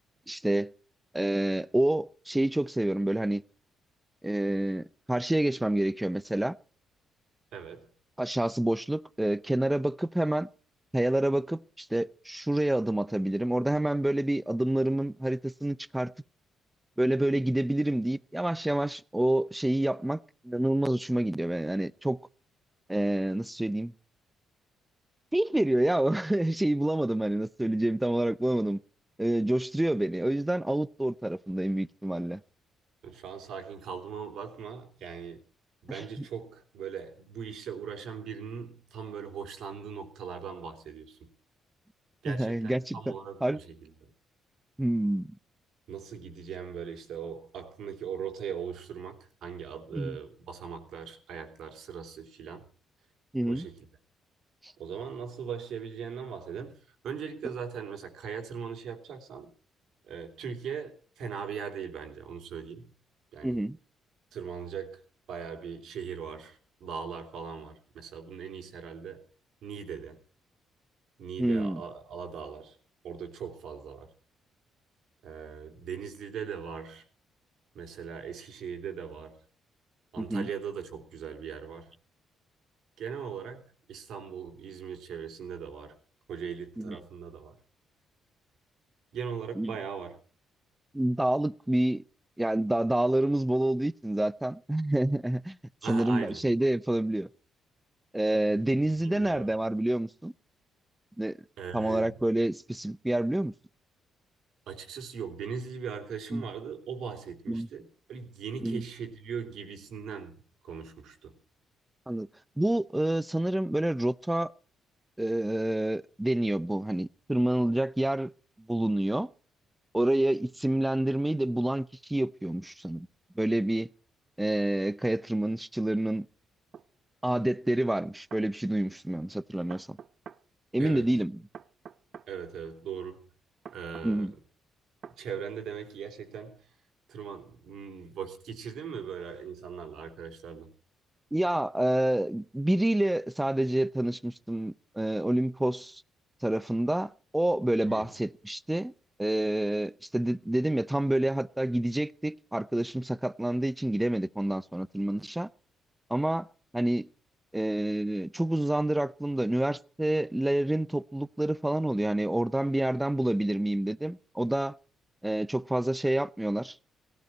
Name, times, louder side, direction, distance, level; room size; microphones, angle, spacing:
voice 1, 0.3-0.7 1.1-3.4 4.2-6.6 8.2-10.5 10.9-16.1 17.0-22.2 22.9-23.9 25.3-28.8 29.2-32.4 42.3-43.1 43.4-43.6 44.8-45.4 49.9-50.2 53.3-53.7 63.4-63.8 71.4-71.8 80.2-80.5 86.8-87.0 89.6-89.7 90.9-92.0 92.4-95.6 95.9-97.3 98.1-100.3 101.2-101.4 101.7-103.5 106.3-106.4 107.5-107.7 108.6-108.8 112.1-112.3 112.6-114.5 115.2-118.3 118.7-119.3 119.9-123.1 123.4-123.9 124.4-126.3 127.2-130.0 130.7-131.3 134.0-134.3 141.3-146.0 146.4-148.9 149.2-155.5 156.1-156.5 156.7-157.1 157.5-164.8 165.2-166.8, right 1 dB, 10° right, 0.6 m, -28 dB
voice 2, 7.5-7.9 33.0-35.4 35.8-41.3 42.2-44.1 45.9-52.7 53.5-53.9 54.8-59.5 60.0-62.9 63.3-63.7 64.3-65.0 65.3-69.2 69.6-70.2 71.2-72.8 73.0-74.1 75.2-77.0 77.7-79.4 80.1-81.9 83.0-86.0 86.3-87.6 89.1-90.2 95.8-96.5 98.5-98.7 99.0-99.6 101.6-102.1 104.7-111.4 130.8-131.1 132.3-133.3 133.7-134.3 135.2-136.7 137.1-140.7 147.9-148.1, right 7 dB, 75° right, 3.1 m, -39 dB
sound 1, 126.7-126.9 128.0-128.5 129.7-130.4 131.5-132.3 133.7-134.1 135.0-135.2, right 7 dB, 55° right, 0.6 m, -46 dB
17.5 x 13.5 x 4.4 m
cardioid pair, 90°, 0 cm